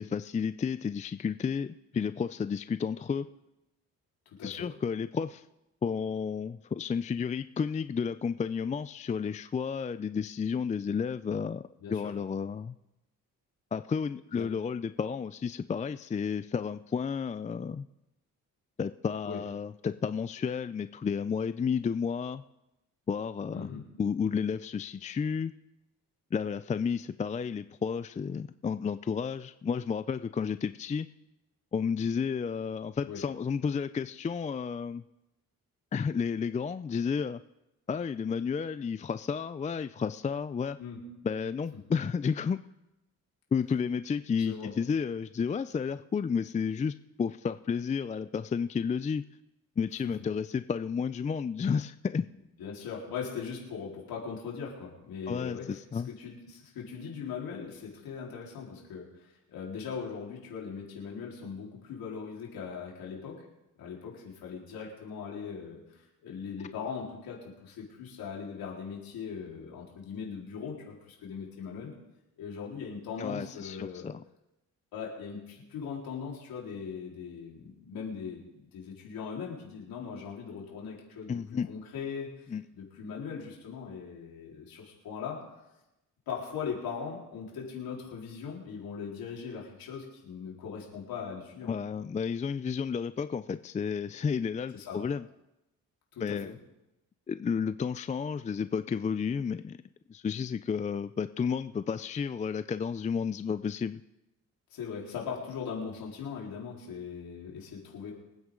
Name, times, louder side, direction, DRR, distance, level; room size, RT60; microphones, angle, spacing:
voice 1, 0.0-3.3 4.4-5.4 5.8-11.6 11.9-12.7 13.7-17.9 18.8-22.4 23.1-23.7 24.0-25.5 26.3-31.1 31.7-35.0 35.9-37.4 37.9-40.8 41.2-42.6 43.5-49.2 49.8-52.2 55.3-56.1 73.2-74.2 81.3-81.7 82.5-82.6 91.6-95.3 96.2-96.5 97.3-99.8 100.1-104.0, left 6 dB, 20° left, 12 dB, 0.4 m, -32 dB
voice 2, 4.4-4.7 11.8-12.1 14.3-14.5 19.2-19.4 23.5-23.8 33.1-33.2 40.8-41.0 41.7-41.8 44.4-44.7 50.0-50.1 52.6-55.8 56.0-63.4 63.8-71.9 72.4-74.1 74.9-81.4 81.7-82.3 82.7-85.6 86.3-91.7 94.7-95.0 96.2-96.6 104.7-108.1, left 6 dB, 80° left, -3 dB, 4.2 m, -40 dB
24.5 x 9.3 x 3.8 m, 0.93 s
cardioid pair, 90°, 35 cm